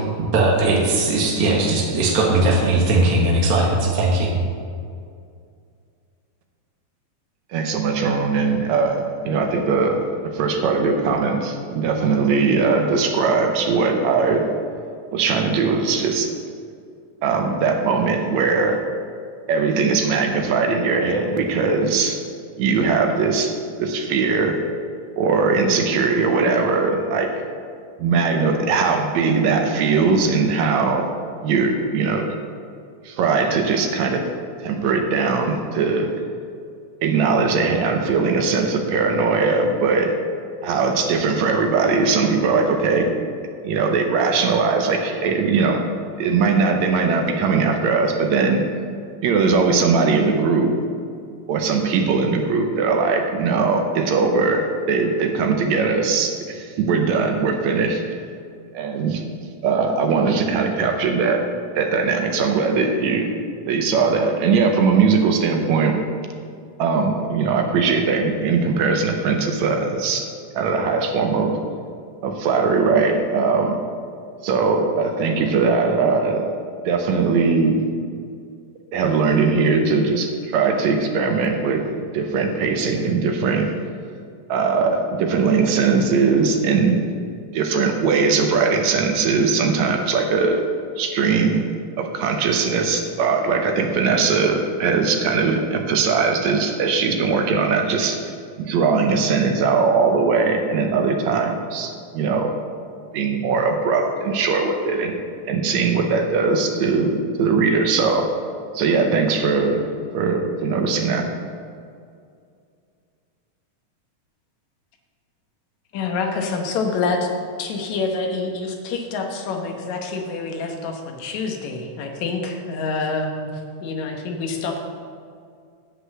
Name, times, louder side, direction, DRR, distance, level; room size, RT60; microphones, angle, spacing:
voice 1, 0.2-4.3, right 2 dB, 55° right, -2 dB, 1.9 m, -18 dB
voice 2, 7.5-14.5 15.1-16.3 17.2-18.8 19.5-22.2 22.6-24.6 25.2-27.3 28.0-31.1 31.4-32.3 33.1-34.3 34.6-36.1 37.0-40.1 40.6-43.1 43.6-45.8 46.2-48.7 49.2-50.7 51.5-58.2 58.7-59.2 59.6-61.5 61.8-63.3 63.7-66.0 66.8-70.3 70.6-71.6 72.2-73.8 74.4-76.5 76.9-77.8 78.9-81.9 82.1-83.7 84.5-87.0 87.5-90.6 91.0-91.7 92.0-98.2 98.6-102.6 103.1-105.2 105.5-108.3 108.7-109.9 110.1-111.3, right 4 dB, 70° right, 4 dB, 2.0 m, -20 dB
voice 3, 115.9-117.3 117.6-124.8, left 4 dB, 70° left, 3 dB, 2.3 m, -26 dB
9.9 x 5.4 x 7.5 m, 2.3 s
omnidirectional pair, 3.5 m